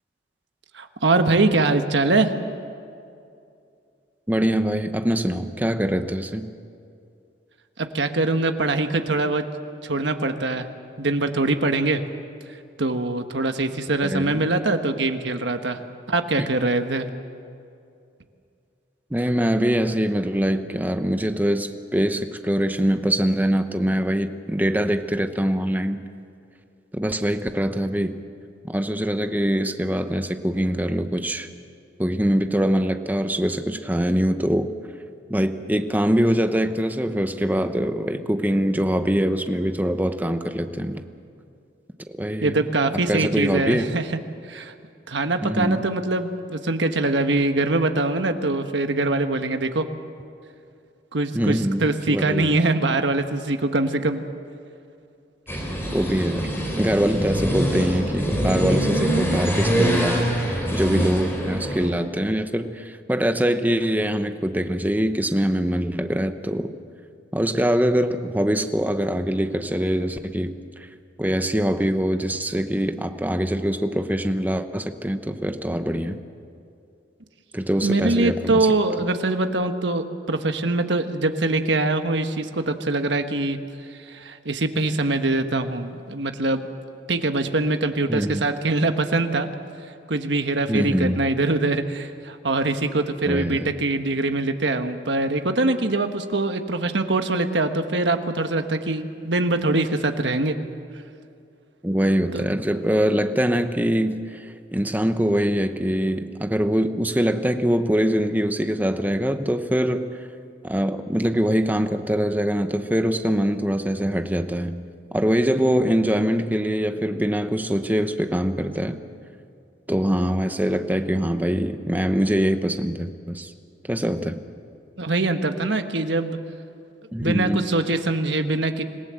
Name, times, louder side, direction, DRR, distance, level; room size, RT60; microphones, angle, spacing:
voice 1, 0.7-2.3 7.8-9.4 9.8-10.7 11.0-12.0 12.8-15.8 16.1-17.1 42.4-44.0 44.5-44.7 45.1-49.9 51.1-54.2 77.8-83.6 84.0-86.7 87.1-89.5 90.1-100.6 102.3-102.5 125.0-126.4 127.2-128.8, right 2 dB, 75° right, 7 dB, 1.4 m, -23 dB
voice 2, 4.3-6.5 14.0-14.4 16.4-16.5 19.1-26.0 26.9-28.2 28.6-31.5 32.0-34.7 35.3-41.0 42.1-42.7 43.1-43.9 45.4-45.8 51.3-52.5 55.9-60.3 60.7-66.7 67.3-70.9 71.2-76.2 77.5-78.7 88.1-88.4 90.7-91.3 93.3-93.7 101.8-110.3 110.6-114.7 115.1-119.0 119.9-123.5 123.9-124.4 127.1-127.6, equal, 10° right, 8 dB, 0.9 m, -23 dB
sound 1, 55.5-61.9, equal, 15° left, 3.9 m, -24 dB
27.0 x 17.5 x 7.7 m, 2.4 s
head